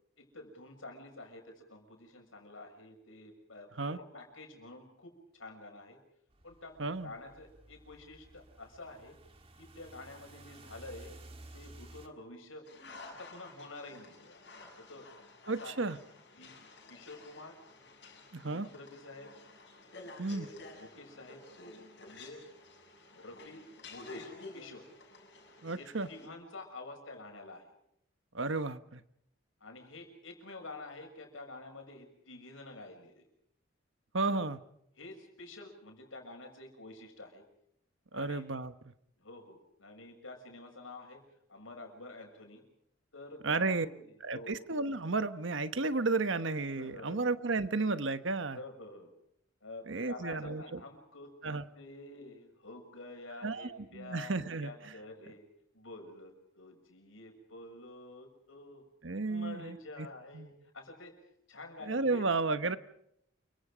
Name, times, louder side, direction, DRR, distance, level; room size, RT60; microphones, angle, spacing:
voice 1, 0.2-6.0 6.4-9.2 9.6-11.1 11.5-12.6 13.0-14.4 14.8-15.1 15.4-15.9 16.4-16.6 16.9-17.6 18.4-19.3 20.0-21.4 22.0-22.5 23.1-24.9 25.7-27.7 29.6-33.3 34.3-34.4 34.9-37.4 38.1-38.4 39.2-41.2 41.5-42.6 43.1-44.6 46.7-47.2 48.5-49.1 49.6-55.5 55.7-58.8 59.2-61.1 61.5-62.2, left 2 dB, 85° left, 4 dB, 6.3 m, -49 dB
sound 1, 6.3-12.1, right 1 dB, 30° right, 1.8 m, -54 dB
voice 2, 6.8-7.1 15.5-16.0 18.3-18.7 20.2-20.5 25.6-26.1 28.3-29.0 34.1-34.6 38.1-38.7 43.4-43.9 44.2-48.6 49.9-50.8 51.4-51.6 53.4-54.7 59.0-59.8 60.3-60.5 61.9-62.8, right 3 dB, 75° right, 12 dB, 1.2 m, -33 dB
sound 2, 12.7-26.3, left 3 dB, 55° left, 7.3 m, -52 dB
29.0 x 24.0 x 5.1 m, 0.74 s
head